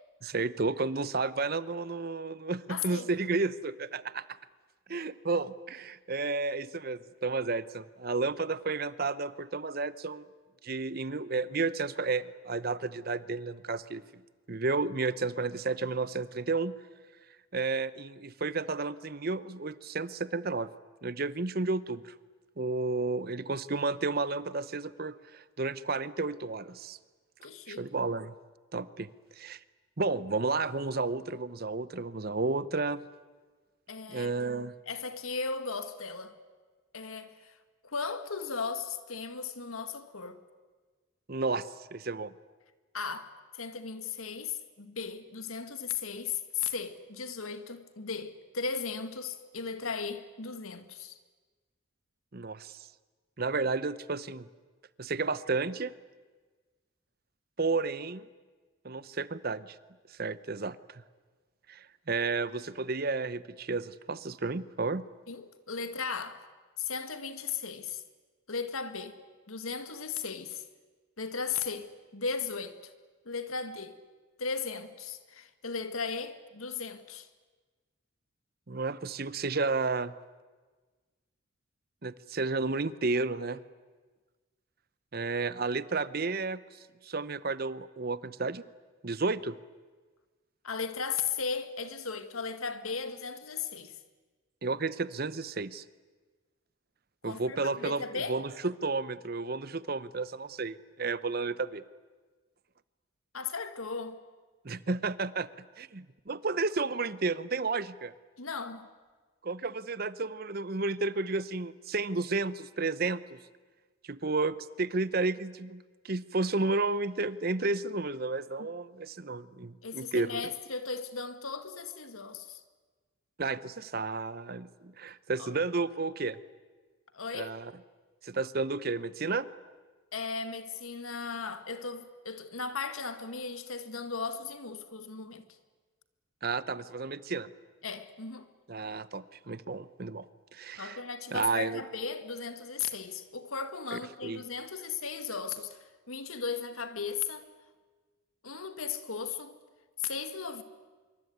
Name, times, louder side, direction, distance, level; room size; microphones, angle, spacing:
voice 1, 0.2-4.2 4.9-10.3 10.6-14.0 14.5-16.7 17.5-20.7 21.0-22.1 22.6-27.0 27.7-28.3 28.7-29.1 29.4-29.6 30.0-33.0 34.1-34.7 41.3-42.3 52.3-52.9 53.4-54.5 55.0-55.9 57.6-58.3 58.8-59.8 60.2-61.0 61.7-65.0 78.7-80.1 82.0-83.6 85.1-86.6 87.0-88.6 89.0-89.6 94.6-95.8 97.2-98.0 98.3-101.8 104.6-105.5 105.8-108.1 109.4-113.2 114.0-120.4 123.4-126.4 127.3-127.7 128.2-129.5 136.4-137.5 138.7-140.3 140.5-141.0 141.3-141.8 143.9-144.4, right 3 dB, 45° right, 0.8 m, -32 dB
voice 2, 2.7-3.1 27.4-27.8 33.9-34.5 34.9-36.3 36.9-37.6 37.8-40.4 42.9-51.2 65.3-66.4 66.8-68.0 68.5-69.2 69.5-70.6 71.2-72.9 73.3-74.0 74.4-77.3 90.6-94.0 97.2-98.4 103.3-104.2 108.4-108.9 119.8-122.6 125.4-125.5 127.1-127.5 130.1-135.5 137.8-138.5 140.8-147.5 148.4-149.6 150.0-150.6, left 5 dB, 85° left, 1.9 m, -36 dB
25.5 x 23.5 x 9.5 m
head